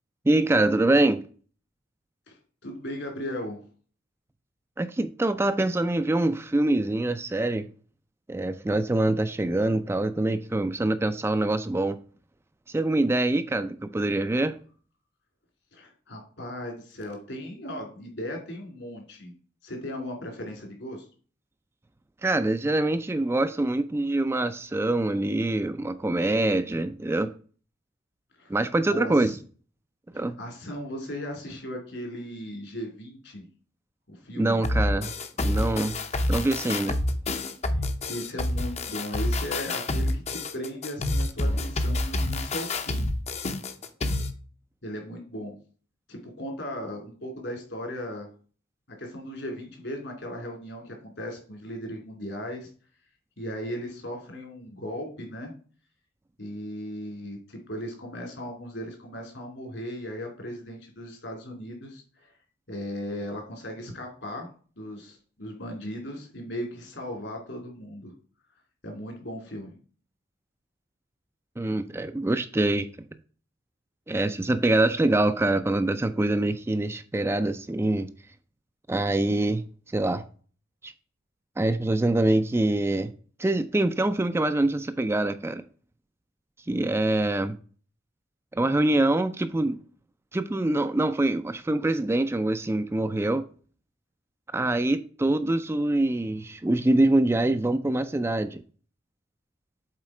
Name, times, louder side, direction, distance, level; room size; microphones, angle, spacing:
voice 1, 0.3-1.2 4.8-7.7 8.3-12.0 12.7-14.6 22.2-27.3 28.5-29.3 30.1-30.4 34.4-35.1 35.4-36.0 36.3-37.0 71.6-72.9 74.1-78.1 78.9-79.6 79.9-80.2 80.8-80.9 81.6-83.1 83.4-85.6 86.7-87.6 88.5-89.8 90.3-93.4 94.5-98.6, right 2 dB, 15° right, 0.4 m, -24 dB
voice 2, 2.6-3.6 15.7-19.3 19.6-21.0 28.4-28.6 28.9-29.3 30.1-33.5 34.1-34.6 37.7-43.1 44.8-45.6 46.1-48.3 49.0-52.7 53.4-55.5 56.4-62.3 62.7-64.5 64.8-68.1 68.8-69.8, equal, 70° left, 2.7 m, -37 dB
sound 1, 34.6-44.3, left 1 dB, 35° left, 0.7 m, -28 dB
7.5 x 4.1 x 4.8 m
head